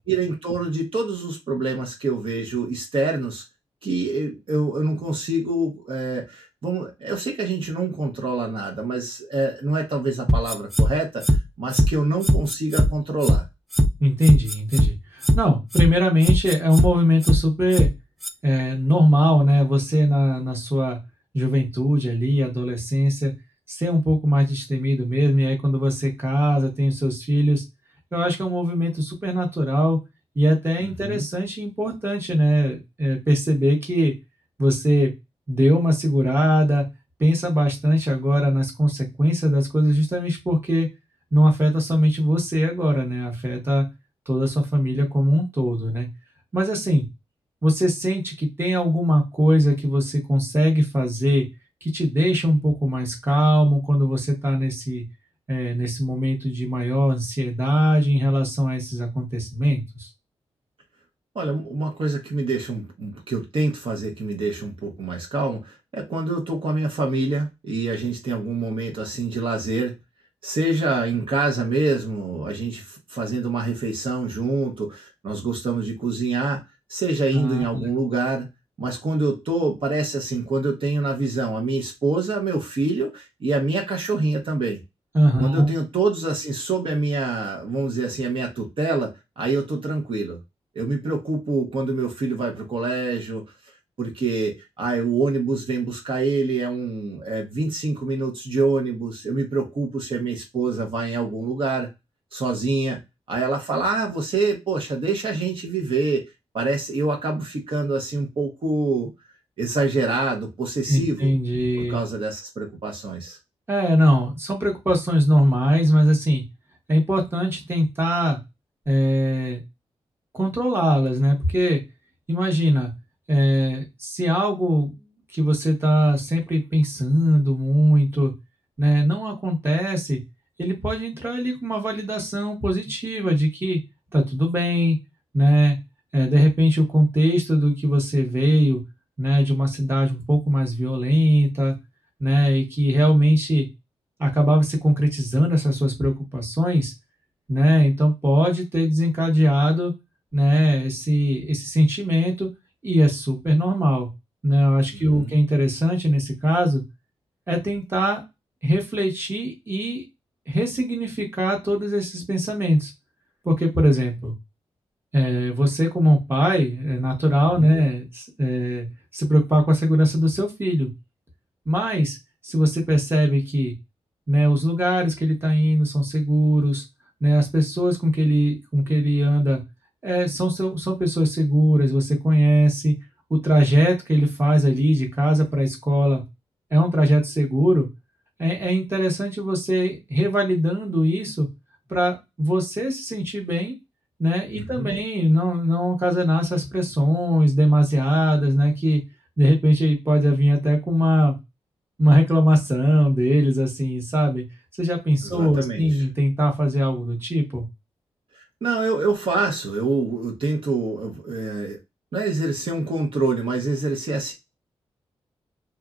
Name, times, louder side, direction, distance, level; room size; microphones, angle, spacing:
voice 1, 0.1-3.4 3.8-13.5 30.8-31.3 61.3-70.0 70.4-76.6 76.9-78.5 78.8-84.8 85.4-90.4 90.7-93.4 94.0-101.9 102.3-103.0 103.3-109.1 109.6-111.3 111.8-113.4 154.9-155.3 167.6-167.8 194.5-195.0 205.2-206.1 208.3-211.8 212.1-214.3, right 3 dB, 55° right, 0.7 m, -25 dB
sound 1, 10.3-10.9 11.2-11.4 11.7-11.9 12.2-12.9 13.2-13.4 13.7-13.9 14.2-14.9 15.2-15.4 15.7-15.9 16.2-16.9 17.2-17.4 17.7-17.9 18.2-18.3, equal, ahead, 0.4 m, -17 dB
voice 2, 14.0-17.9 18.4-21.0 21.3-23.3 23.7-27.6 28.1-30.0 30.3-34.1 34.6-35.1 35.5-36.9 37.2-40.9 41.3-43.9 44.3-46.1 46.5-47.1 47.6-51.5 51.8-55.0 55.5-60.1 77.3-77.9 85.1-85.7 110.9-112.0 113.7-116.4 116.9-118.4 118.9-119.6 120.3-121.8 122.3-122.9 123.3-128.3 128.8-130.2 130.6-133.8 134.1-135.0 135.3-135.8 136.1-138.8 139.2-141.8 142.2-143.7 144.2-146.9 147.5-149.9 150.3-152.5 152.8-154.1 154.4-156.8 157.5-158.2 158.6-160.0 160.5-162.9 163.4-164.3 165.1-168.9 169.1-170.9 171.7-172.2 172.4-173.7 174.3-176.8 177.2-179.6 180.0-182.9 183.3-186.2 186.7-187.9 188.4-191.5 191.9-193.7 194.2-199.0 199.4-201.4 202.0-204.4 204.8-207.7, equal, 20° right, 0.9 m, -20 dB
2.9 x 2.3 x 2.4 m
wide cardioid pair, 120°, 11 cm